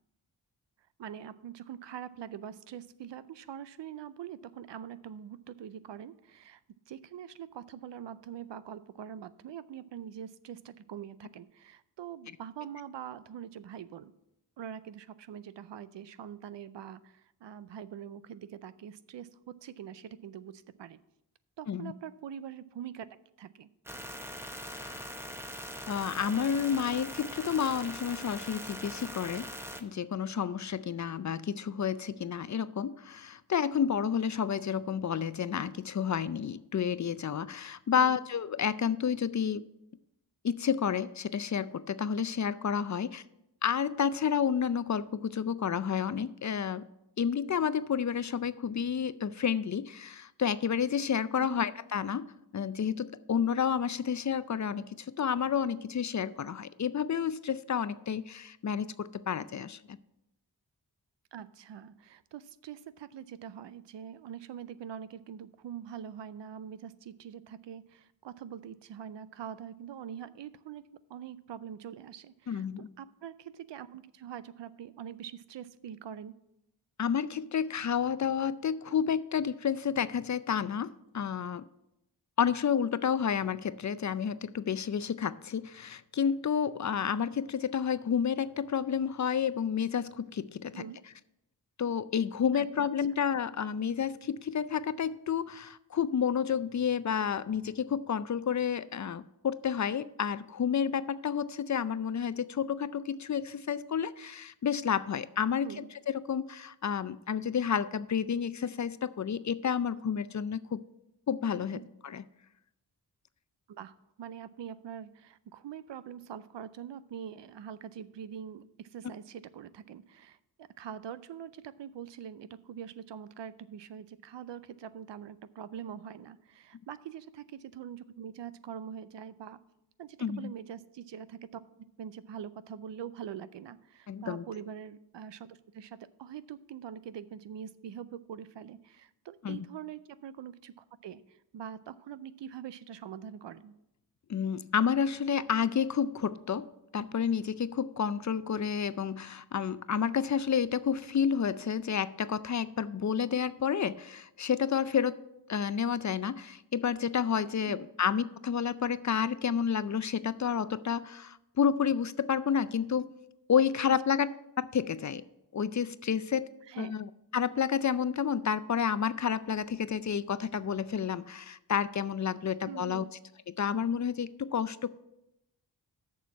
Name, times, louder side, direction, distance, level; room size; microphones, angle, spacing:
voice 1, 1.0-6.6 6.9-14.1 14.6-21.0 21.6-23.7 37.9-38.2 51.4-51.6 61.3-76.4 90.7-91.0 92.5-92.7 105.6-105.9 113.7-129.6 130.0-131.6 132.0-143.7 157.6-157.8 163.9-164.0 166.7-166.9 172.6-173.1, right 9 dB, 85° right, 0.5 m, -44 dB
sound 1, 23.9-29.8, equal, 5° right, 0.9 m, -42 dB
voice 2, 24.6-25.1 25.9-29.5 29.8-39.6 40.4-43.2 43.6-46.8 47.2-60.0 72.5-72.9 77.0-81.7 82.4-90.8 91.8-105.8 106.1-110.8 111.3-112.2 130.2-130.5 134.1-134.5 139.4-139.6 144.3-155.2 155.5-163.1 163.5-164.3 164.6-165.2 165.5-166.5 166.8-167.1 167.3-173.0 173.5-174.9, left 7 dB, 45° left, 0.5 m, -30 dB
6.9 x 6.2 x 7.3 m
cardioid pair, 55°, 42 cm